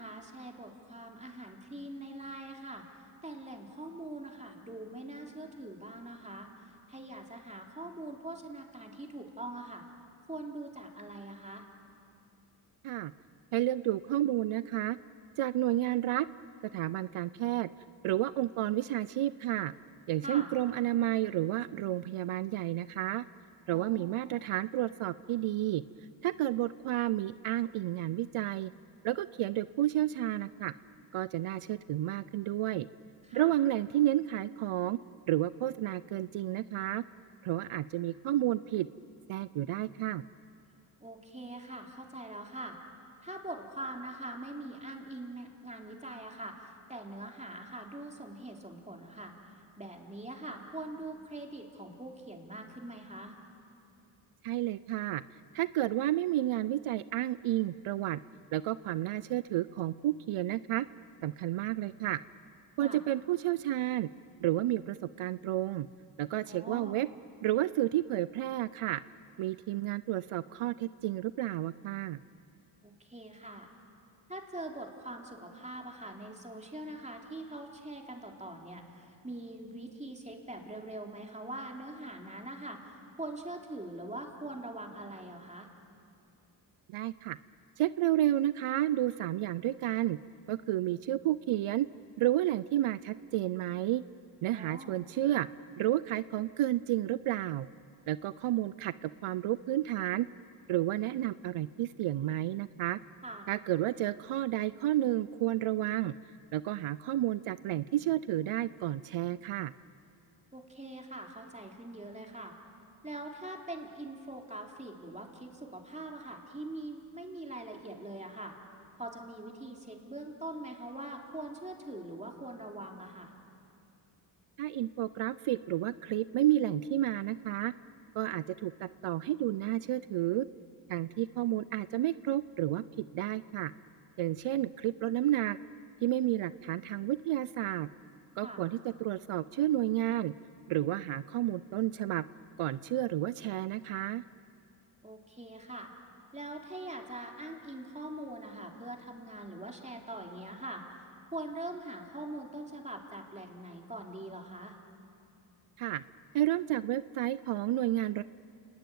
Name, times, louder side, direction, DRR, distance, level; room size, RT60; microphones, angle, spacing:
voice 1, 0.0-2.8 3.2-6.5 6.9-9.9 10.3-11.7 20.2-20.5 23.7-24.2 33.3-33.5 41.0-42.8 43.2-49.3 49.8-53.3 62.8-63.0 66.5-67.0 72.8-73.7 74.3-85.7 94.5-95.0 103.2-103.5 110.5-112.5 113.0-118.5 119.0-123.3 138.4-138.6 145.0-145.9 146.3-154.8, right 1 dB, 15° right, 1 dB, 3.7 m, -43 dB
voice 2, 13.5-15.0 15.4-16.3 16.7-17.7 18.0-19.7 20.1-23.2 23.7-25.8 26.2-28.7 29.0-30.7 31.1-32.9 33.3-35.0 35.3-37.0 37.4-38.9 39.3-40.2 54.4-55.2 55.5-58.2 58.5-60.9 61.2-62.2 62.8-64.1 64.4-65.9 66.2-67.1 67.4-69.0 69.4-72.2 86.9-87.4 87.8-90.2 90.5-91.9 92.2-94.0 94.4-95.5 95.8-97.7 98.1-100.3 100.7-103.0 103.5-106.1 106.5-109.7 124.6-127.7 128.2-130.5 130.9-133.7 134.2-135.6 136.0-137.9 138.4-140.3 140.7-142.2 142.6-144.2 155.8-156.0 156.3-158.2, right 14 dB, 85° right, 16 dB, 0.6 m, -31 dB
29.0 x 20.0 x 9.4 m, 2.6 s
cardioid pair, 80°, 49 cm